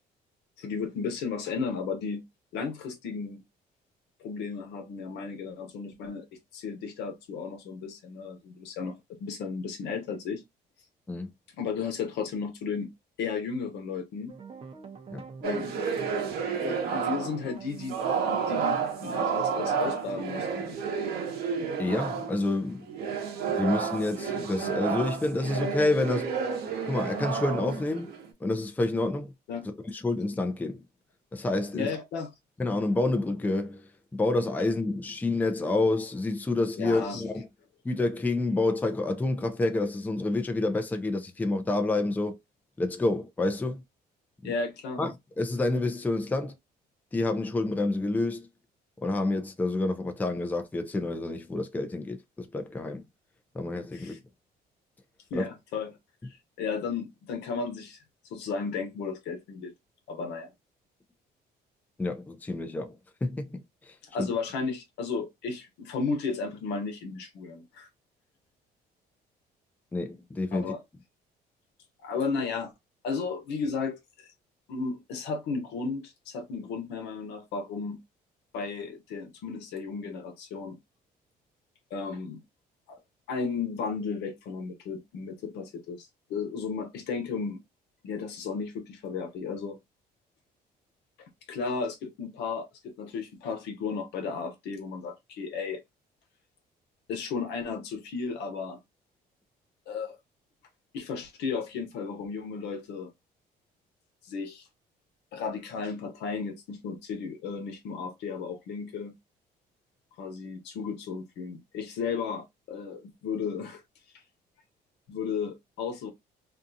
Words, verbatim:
für die wird ein bisschen was ändern, aber die langfristigen Probleme haben ja meine Generation. Ich meine, ich zähle dich dazu auch noch so ein bisschen. Ne? Also du bist ja noch ein bisschen, ein bisschen älter als ich. Mhm. Aber du hast ja trotzdem noch zu den eher jüngeren Leuten. Ja. Und wir sind halt die, die, die, die das alles ausbaden müssen. Ja, also wir müssen jetzt, das, also ich finde, das ist okay, wenn das, guck mal, er kann Schulden aufnehmen und das ist völlig in Ordnung, ja. Die Schulden ins Land gehen. Das heißt, ja, ich, ja, keine Ahnung, bau eine Brücke, bau das Eisenschienennetz aus, sieh zu, dass wir ja. Güter kriegen, bau zwei Atomkraftwerke, dass es unsere Wirtschaft wieder besser geht, dass die Firmen auch da bleiben, so, let's go, weißt du? Ja, klar. Es ist eine Investition ins Land, die haben die Schuldenbremse gelöst und haben jetzt da sogar noch vor ein paar Tagen gesagt, wir erzählen euch nicht, wo das Geld hingeht, das bleibt geheim. Nochmal herzlichen Glückwunsch. Ja, ja, toll. Ja, dann, dann kann man sich sozusagen denken, wo das Geld hingeht, aber naja. Ja, so ziemlich, ja. Also wahrscheinlich, also ich vermute jetzt einfach mal nicht in die Schulen. Nee, definitiv. Aber, aber naja, also wie gesagt, es hat einen Grund, es hat einen Grund meiner Meinung nach, warum bei der, zumindest der jungen Generation, ähm, ein Wandel weg von der Mitte, Mitte passiert ist. Also man, ich denke, ja, das ist auch nicht wirklich verwerflich. Also klar, es gibt ein paar, es gibt natürlich ein paar Figuren noch bei der AfD, wo man sagt, okay, ey, ist schon einer zu viel, aber äh, ich verstehe auf jeden Fall, warum junge Leute sich radikalen Parteien, jetzt nicht nur C D U, äh, nicht nur AfD, aber auch Linke, quasi zugezogen fühlen. Ich selber äh, würde, würde auch so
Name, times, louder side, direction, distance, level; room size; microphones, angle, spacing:
voice 1, 0.6-2.2 2.5-3.4 4.2-6.2 6.5-10.4 11.6-12.9 13.2-14.3 15.4-15.7 16.6-20.8 29.5-29.7 31.7-32.3 36.8-37.2 44.4-45.0 53.9-54.2 55.3-56.0 56.6-58.0 58.3-59.7 60.1-60.5 64.1-67.9 70.5-70.8 72.0-72.7 73.0-74.0 74.7-78.0 78.5-80.8 81.9-82.4 82.9-83.0 83.3-87.6 88.0-89.8 91.5-95.8 97.1-98.8 99.9-100.2 100.9-103.1 104.3-104.6 105.3-109.1 110.2-113.8 115.1-116.1, left 5 dB, 85° left, 1.0 m, -34 dB
sound 1, 14.3-20.7, right 5 dB, 35° right, 0.7 m, -45 dB
sound 2, 15.4-17.5 17.9-22.5 22.9-28.3, right 6 dB, 70° right, 0.9 m, -31 dB
voice 2, 21.8-22.9 23.5-26.4 26.9-28.1 28.4-29.3 29.9-30.8 31.3-31.9 32.6-37.5 37.8-42.4 42.8-43.8 44.4-44.5 45.0-46.5 47.1-48.5 49.0-53.0 53.5-54.2 55.3-55.5 62.0-64.3 69.9-70.7, left 2 dB, 10° left, 0.4 m, -28 dB
2.6 x 2.3 x 2.6 m
cardioid pair, 110°, 17 cm